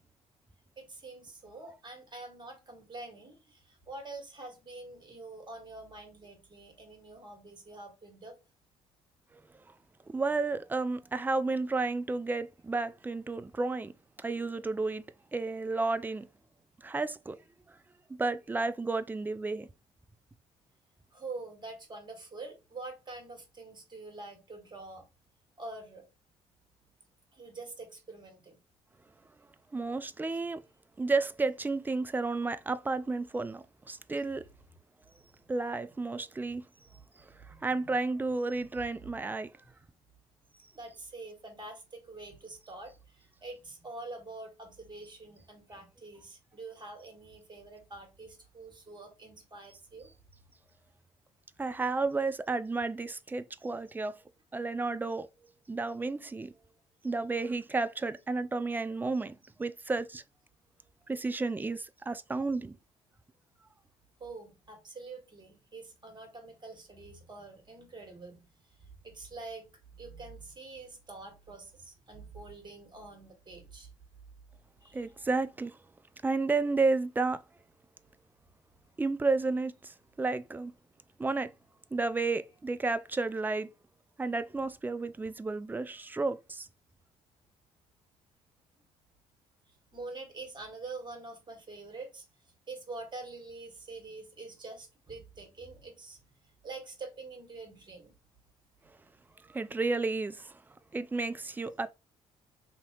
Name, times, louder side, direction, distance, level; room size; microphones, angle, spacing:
voice 1, 0.8-8.3 21.1-25.1 25.6-26.1 27.3-28.6 37.4-38.0 38.5-38.6 39.6-39.7 40.7-50.1 64.2-68.4 68.8-69.7 70.0-73.9 74.8-75.1 89.9-92.2 92.7-96.2 96.6-98.1, right 3 dB, 25° right, 1.6 m, -46 dB
voice 2, 10.1-13.9 14.2-15.0 15.3-16.3 16.8-17.4 18.1-19.7 29.7-30.6 31.0-34.4 35.5-36.6 37.6-39.5 51.6-54.2 54.5-55.3 55.7-56.5 57.0-60.2 61.1-62.8 74.9-75.8 76.2-77.4 79.0-80.7 81.2-81.5 81.9-83.7 84.2-86.7 99.5-100.6 100.9-101.9, right 3 dB, 10° right, 0.4 m, -32 dB
2.9 x 2.7 x 2.9 m
hypercardioid pair, 45°, 16 cm